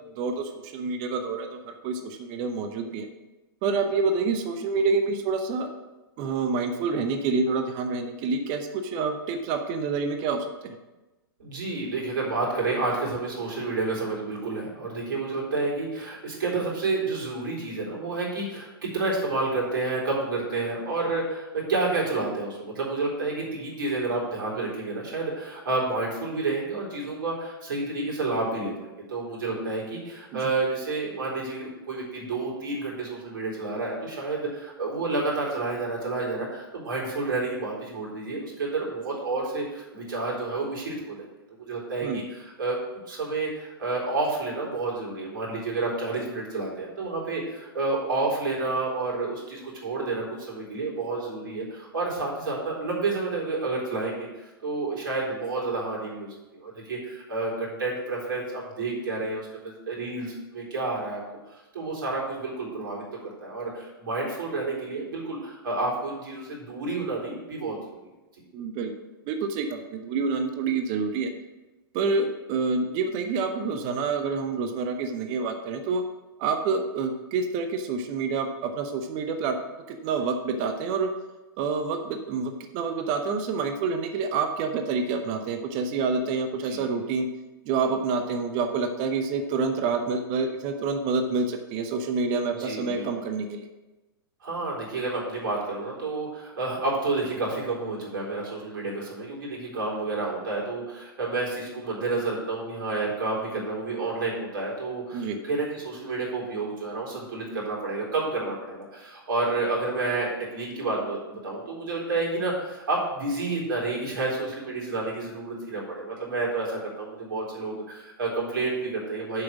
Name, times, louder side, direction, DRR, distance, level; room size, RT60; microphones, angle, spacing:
voice 1, 0.2-3.1 3.6-5.7 6.2-10.7 30.3-30.4 42.0-42.2 68.5-68.9 69.3-71.3 71.9-76.0 76.4-79.5 79.9-81.1 81.6-87.3 87.7-93.7 105.1-105.4, right 4 dB, 35° right, 6 dB, 0.9 m, -27 dB
voice 2, 11.4-28.7 29.1-41.2 41.5-42.8 43.1-61.2 61.5-68.0 86.6-86.8 92.6-93.1 94.4-119.4, right 3 dB, 55° right, -3 dB, 3.7 m, -30 dB
7.6 x 6.2 x 7.3 m, 1.1 s
figure-of-eight pair, 105°, 13 cm